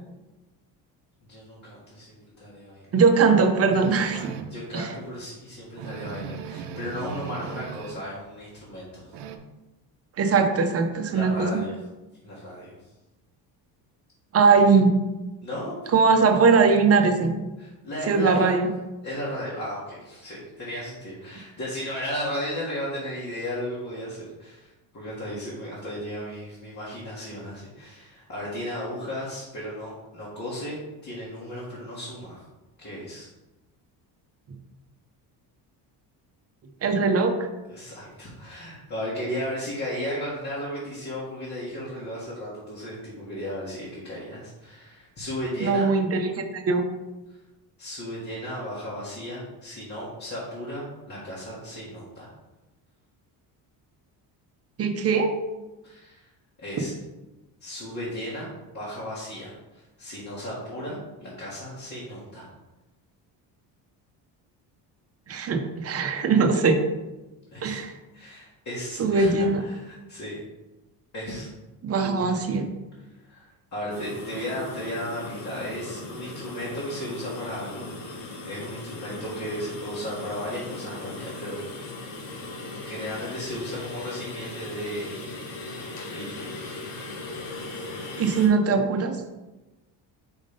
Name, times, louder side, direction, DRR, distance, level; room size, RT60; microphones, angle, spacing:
voice 1, 1.3-3.0 4.2-9.2 11.1-11.8 12.2-12.7 15.4-15.9 17.6-18.5 19.0-30.8 31.0-32.4 32.8-33.3 37.7-45.9 47.8-52.3 55.8-56.3 56.6-56.9 57.6-62.5 67.5-67.8 68.1-70.4 71.1-71.5 72.0-72.2 73.3-82.0 82.8-85.1 86.1-86.8, equal, 40° left, -7 dB, 1.9 m, -35 dB
voice 2, 2.9-4.3 4.7-4.9 10.2-11.5 14.3-14.9 15.9-17.3 18.1-18.7 36.8-37.5 45.6-46.8 54.8-55.3 65.3-66.8 67.6-67.9 69.0-69.6 71.8-72.7 88.2-89.2, right 4 dB, 35° right, 6 dB, 0.7 m, -20 dB
sound 1, 3.7-4.6 5.1-5.2 5.5-5.6 5.8-8.1 8.4-9.4, right 6 dB, 70° right, 0.7 m, -37 dB
sound 2, 73.9-88.5, left 2 dB, 85° left, 1.5 m, -38 dB
5.3 x 3.6 x 5.2 m, 1.1 s
cardioid pair, 135°, 43 cm